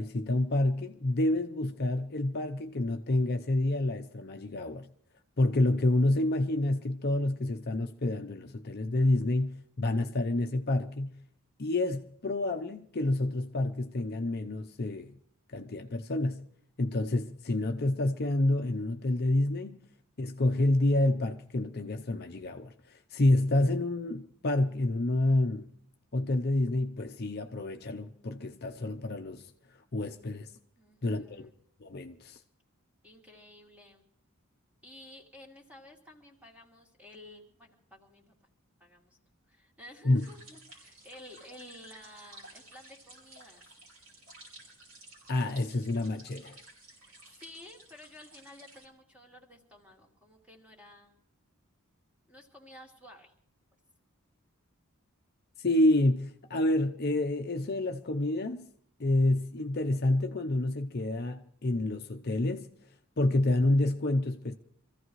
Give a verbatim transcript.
visita a un parque, debes buscar el parque que no tenga ese día la Extra Magic Hour. Porque lo que uno se imagina es que todos los que se están hospedando en los hoteles de Disney van a estar en ese parque y es probable que los otros parques tengan menos eh, cantidad de personas. Entonces, si no te estás quedando en un hotel de Disney, escoge el día del parque que no tenga Extra Magic Hour. Si estás en un parque, en un hotel de Disney, pues sí, aprovechalo porque está solo para los huéspedes durante los momentos. Increíble. Y en esa vez también pagamos el, bueno, pagó mi papá, pagamos el, el, la- el plan de comida. Ah, eso es una machera. Sí, pero yo al final ya tenía mucho dolor de estómago, como que no era, no es comida suave, pues. Sí, a ver, eh, eso de las comidas es interesante cuando uno se queda en los hoteles porque te dan un descuento especial.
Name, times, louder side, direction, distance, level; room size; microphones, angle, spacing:
voice 1, 0.0-4.9 5.4-11.1 11.6-15.1 15.5-16.4 16.8-19.8 20.2-25.7 26.1-29.5 29.9-30.5 31.0-31.5 31.8-32.4 40.0-40.2 45.3-46.6 55.6-58.7 59.0-62.7 63.2-64.5, left 1 dB, 45° left, 0.7 m, -28 dB
voice 2, 30.8-31.5 33.0-34.0 34.8-38.4 38.8-39.2 39.5-43.7 47.0-51.2 52.3-53.3, left 1 dB, 5° right, 2.5 m, -53 dB
sound 1, 40.1-48.8, right 2 dB, 65° right, 4.7 m, -54 dB
26.0 x 15.0 x 3.1 m
head